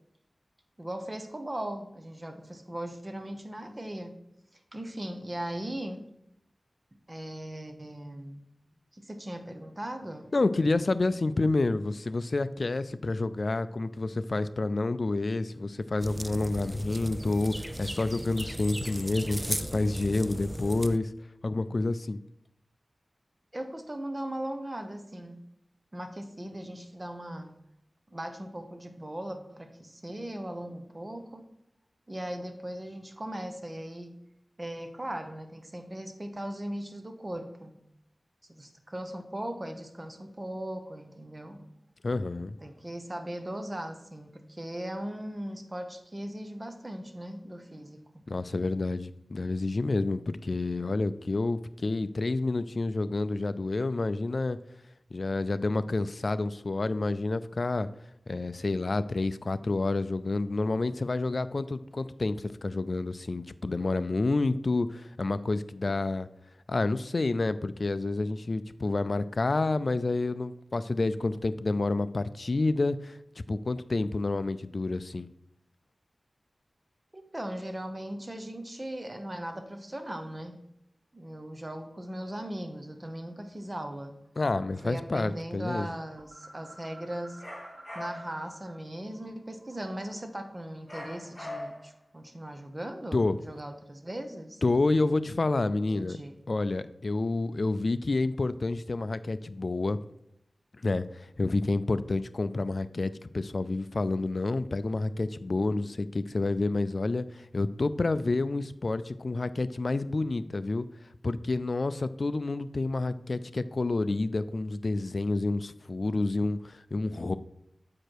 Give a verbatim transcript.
Igual frescobol. A gente joga frescobol geralmente na areia. Enfim, e aí... É... O que você tinha perguntado? Não, eu queria saber assim, primeiro, se você aquece pra jogar, como que você faz pra não doer, se você faz algum alongamento, ou é só jogando sempre mesmo, se você faz gelo depois, alguma coisa assim. Eu costumo dar uma alongada, assim, uma aquecida, a gente dá uma... bate um pouco de bola para aquecer, eu alongo um pouco, e aí depois a gente começa. E aí, é claro, né, tem que sempre respeitar os limites do corpo. Se você cansa um pouco, aí descansa um pouco, entendeu? Aham. Tem que saber dosar, assim, porque é um esporte que exige bastante, né, do físico. Nossa, é verdade. Deve exigir mesmo, porque olha, o que eu fiquei três minutinhos jogando já doeu, imagina, já, já deu uma cansada, um suor, imagina ficar, é, sei lá, três, quatro horas jogando. Normalmente você vai jogar quanto, quanto tempo você fica jogando assim? Tipo, demora muito, é uma coisa que dá. Ah, eu não sei, né? Porque às vezes a gente, tipo, vai marcar, mas aí eu não faço ideia de quanto tempo demora uma partida. Tipo, quanto tempo normalmente dura assim? Então, geralmente a gente não é nada profissional, né? Eu jogo com os meus amigos, eu também nunca fiz aula. Ah, Eu mas fui faz parte, aprendendo beleza. as, as regras na raça mesmo e pesquisando. Mas você tá com interesse de, de continuar jogando? Tô. Jogar outras vezes? Tô e eu vou te falar, menina. Entendi. Olha, eu, eu vi que é importante ter uma raquete boa, né? Eu vi que é importante comprar uma raquete que o pessoal vive falando, não, pega uma raquete boa, não sei o que que você vai ver, mas olha, eu tô pra ver um esporte com raquete mais bonita, viu? Porque, nossa, todo mundo tem uma raquete que é colorida, com uns desenhos e uns furos e um, e um roupão.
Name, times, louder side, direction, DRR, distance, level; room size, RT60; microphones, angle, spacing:
voice 1, 0.8-4.1 4.7-6.1 7.1-8.4 8.9-10.3 23.5-25.4 25.9-27.6 28.1-31.5 32.1-34.1 34.6-37.8 38.5-41.7 42.6-48.3 77.1-80.6 81.1-84.1 84.8-87.4 87.9-94.6 95.9-96.4, right 1 dB, 30° right, 6 dB, 1.0 m, -38 dB
voice 2, 10.3-21.1 21.4-22.2 42.0-42.6 48.3-54.6 55.1-57.9 58.3-66.3 66.7-73.2 73.5-75.3 84.4-85.9 93.1-93.4 94.6-96.2 96.5-100.0 100.8-110.9 111.2-117.4, left 2 dB, 60° left, 13 dB, 0.4 m, -29 dB
sound 1, 16.0-21.0, right 1 dB, 10° right, 0.3 m, -37 dB
sound 2, 86.2-88.8 89.0-91.3, right 1 dB, 65° right, 2.1 m, -52 dB
sound 3, 87.4-88.4 90.9-92.0, left 1 dB, 10° left, 2.6 m, -41 dB
7.8 x 4.8 x 4.5 m, 0.78 s
wide cardioid pair, 50°, 0 cm